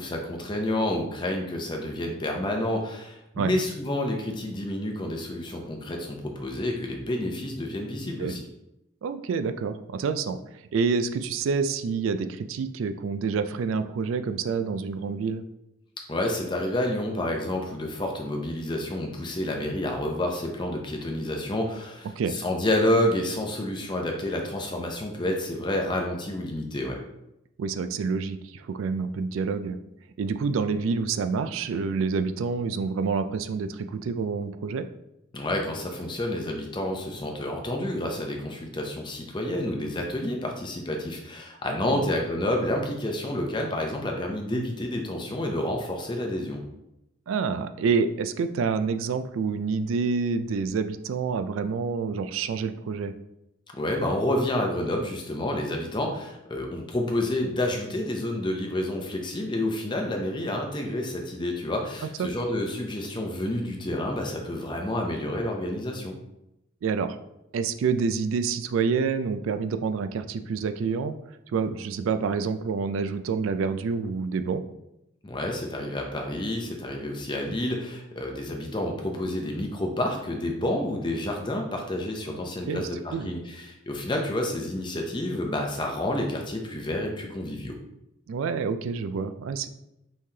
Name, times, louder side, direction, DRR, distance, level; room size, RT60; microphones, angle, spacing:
voice 1, 0.0-8.4 16.1-27.0 35.3-46.6 53.7-66.2 75.2-87.8, left 1 dB, 25° left, 2 dB, 0.6 m, -29 dB
voice 2, 9.0-15.4 22.2-22.3 27.6-29.8 30.2-34.9 41.9-42.0 47.3-53.1 62.2-62.3 66.8-67.2 67.5-71.2 71.5-74.6 82.7-82.8 83.1-83.3 88.3-89.7, right 5 dB, 85° right, 10 dB, 0.3 m, -28 dB
5.6 x 3.2 x 2.8 m, 0.87 s
head